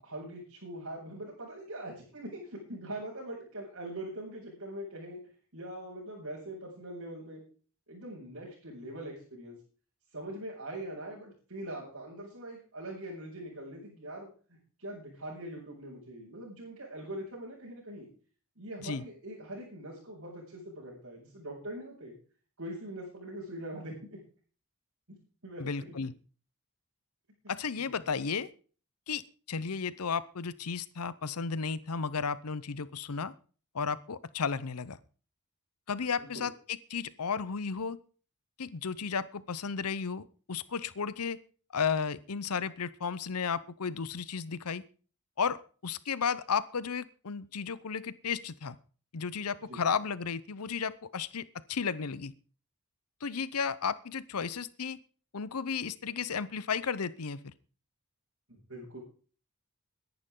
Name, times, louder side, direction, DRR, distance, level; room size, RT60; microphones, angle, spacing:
voice 1, 0.0-5.2 5.5-7.4 7.9-9.6 10.1-14.3 14.8-18.1 18.5-22.1 22.6-24.2 25.1-25.2 25.4-25.7 27.8-28.0 36.2-36.5 49.7-49.8 58.5-59.0, right 1 dB, 70° right, -8 dB, 6.2 m, -42 dB
voice 2, 25.6-26.1 27.5-28.5 29.1-29.2 29.5-33.3 33.7-35.0 35.9-36.5 36.9-38.0 38.6-41.4 41.7-44.8 45.4-48.8 49.1-52.3 53.2-55.0 55.3-57.5, left 6 dB, 85° left, 17 dB, 0.8 m, -33 dB
21.5 x 11.0 x 3.8 m, 0.41 s
head